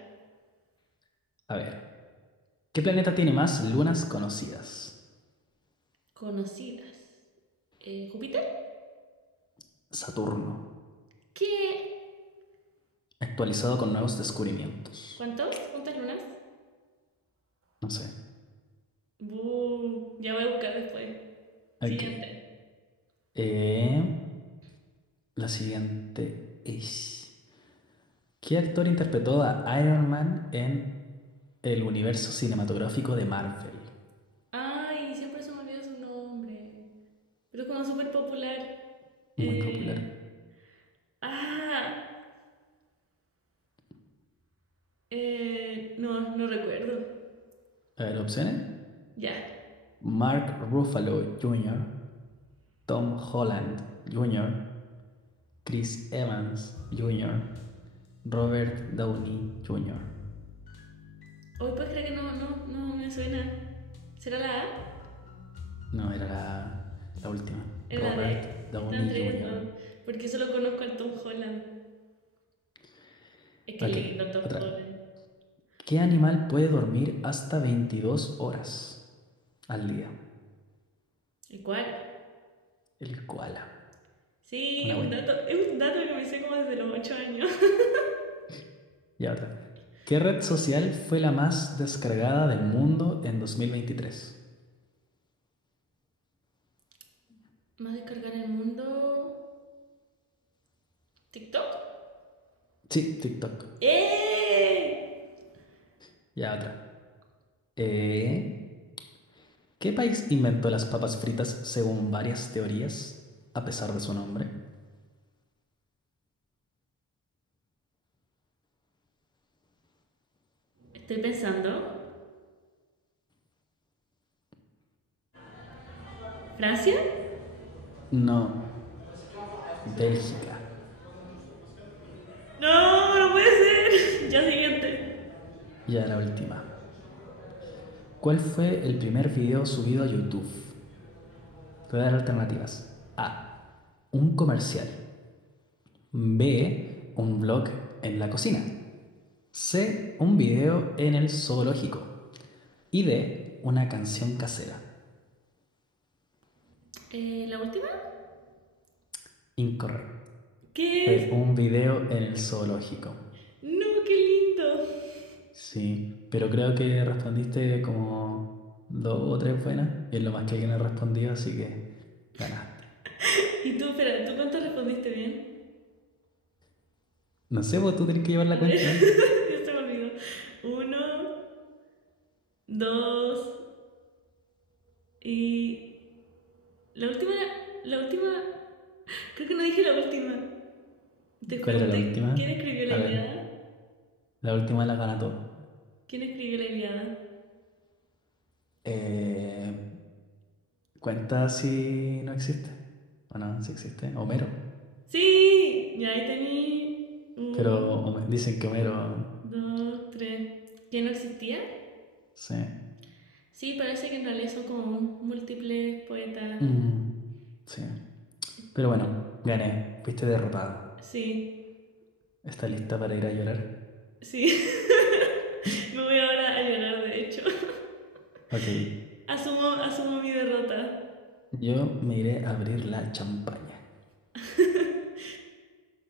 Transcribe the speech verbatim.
A ver. ¿Qué planeta tiene más lunas conocidas? Conocidas. Eh, ¿Júpiter? Saturno. ¿Qué? Actualizado con nuevos descubrimientos. ¿Cuántos? ¿Cuántas lunas? No sé. Uh, ya voy a buscar después. Okay. Siguiente. Eh, la siguiente es... ¿Qué actor interpretó a Iron Man en el universo cinematográfico de Marvel? Ay, siempre se me olvida su nombre. Pero es como súper popular. Muy eh... popular. Ah. Eh, no, no recuerdo. A ver, opciones. Ya. Mark Ruffalo junior, Tom Holland junior, Chris Evans junior, Robert Downey junior Hoy pues creo que no, no, no me suena. ¿Será la A? No, era la, la última. Era Robert la Downey junior Porque solo conozco al Tom Holland. Es que okay. lindo Tom Otra. Holland. ¿Qué animal puede dormir hasta veintidós horas al día? ¿El koala? El koala. Sí, un dato, es un dato que me sé como desde los ocho años. Y ahora, ¿qué red social fue la más descargada del mundo en dos mil veintitrés? ¿Más descargada en el mundo? ¿TikTok? Sí, TikTok. ¡Eh! Ya otra. Eh, ¿Qué país inventó las papas fritas según varias teorías, a pesar de su nombre? Estoy pensando. ¿Francia? No. Bélgica. No, no puede ser. Ya siguiente. Ya la última. ¿Cuál fue el primer video subido a YouTube? Te voy a dar alternativas. A. Un comercial. B. Un vlog en la cocina. C. Un video en el zoológico. Y D. Una canción casera. Eh, ¿La última? Incorrecto. ¿Qué es? Un video en el zoológico. No, qué lindo. Sí, pero creo que respondiste como dos o tres buenas y es lo más que alguien ha respondido, así que ganaste. ¿Y tú, espera, tú cuánto respondiste bien? No sé, vos tú tenés que llevar la cuenta. Ya se me olvidó. Uno, dos y... La última, la última... Creo que no dije la última. ¿Te ¿Cuál era la última? ¿Quién escribió la Ilíada? La última la gana todo. ¿Quién escribió la Ilíada? Eh, ¿Cuenta si no existe? ¿O no? Si existe. ¿Homero? ¡Sí! Y ahí tení... Uh, Pero dicen que Homero... Dos, tres... ¿Ya no existía? Sí. Sí, parece que en realidad son como múltiples poetas. Mm, sí. Pero bueno, gané. Fuiste derrotado. Sí. ¿Estás lista para ir a llorar? Sí. Me voy ahora a llorar, de hecho. Ok. Asumo, asumo mi derrota. Yo me iré a abrir la champaña.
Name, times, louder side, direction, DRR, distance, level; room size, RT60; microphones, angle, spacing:
voice 1, 1.5-1.8 2.7-4.9 9.9-10.6 13.2-15.2 17.8-18.1 21.8-22.1 23.4-24.1 25.4-26.3 26.7-27.3 28.4-30.8 31.6-33.9 39.4-40.0 48.0-48.6 50.0-51.9 52.9-54.6 55.7-57.4 58.2-60.1 65.9-66.7 67.2-67.7 67.9-68.3 68.7-69.6 73.0-73.1 73.8-74.1 74.4-74.6 75.9-79.0 79.7-80.1 83.0-83.7 84.8-85.1 88.5-88.6 89.2-89.5 90.1-94.3 102.9-103.5 106.0-106.1 106.4-106.7 107.8-108.5 109.8-113.1 113.5-114.5 128.1-128.5 129.8-130.6 135.9-136.6 137.6-137.8 138.2-140.7 141.9-142.8 143.2-143.4 144.1-145.0 146.1-146.8 147.2-147.7 148.0-148.7 149.5-152.1 152.9-153.3 153.6-154.8 159.6-160.1 161.1-163.2 165.5-166.0 166.3-168.4 168.9-171.8 172.4-172.6 177.5-179.0 191.6-192.4 192.9-193.2 194.4-195.4 198.8-199.8 201.0-202.8 203.3-204.5 207.5-209.3 212.4-212.7 216.6-217.0 217.7-218.0 218.7-219.1 219.4-219.8 220.0-220.8 222.4-223.6 225.7-225.8 228.5-228.9 231.5-233.8, left 2 dB, 10° left, 6 dB, 0.6 m, -28 dB
voice 2, 6.2-6.9 7.8-8.5 11.4-11.8 15.2-16.2 19.2-21.1 21.9-22.3 34.5-36.8 37.5-38.7 39.4-40.0 41.2-41.9 45.1-47.0 49.2-49.4 61.6-63.5 64.2-64.7 67.9-68.4 68.9-71.6 73.8-74.9 81.5-82.0 84.5-88.1 90.0-90.1 97.8-99.3 101.3-101.7 103.8-104.9 120.9-122.0 125.9-128.0 132.6-135.2 157.1-158.0 160.7-161.2 163.6-165.4 172.3-172.5 173.2-175.4 178.5-181.3 182.7-183.4 185.2-185.8 186.9-187.5 187.8-188.4 189.1-190.4 191.5-192.0 192.4-193.4 196.1-197.1 205.1-206.9 207.4-208.0 209.4-210.4 210.9-211.7 213.6-216.6 221.1-221.4 222.7-222.8 224.2-225.3 225.6-227.8 228.5-228.8 229.3-230.9 234.3-234.9 235.2-235.4, right 3 dB, 30° right, 3 dB, 1.0 m, -27 dB
sound 1, 56.8-69.5, left 3 dB, 55° left, 0.9 m, -43 dB
sound 2, 125.3-143.6, left 1 dB, 30° left, 1.7 m, -45 dB
6.5 x 6.0 x 5.4 m, 1.5 s
wide cardioid pair, 125°, 47 cm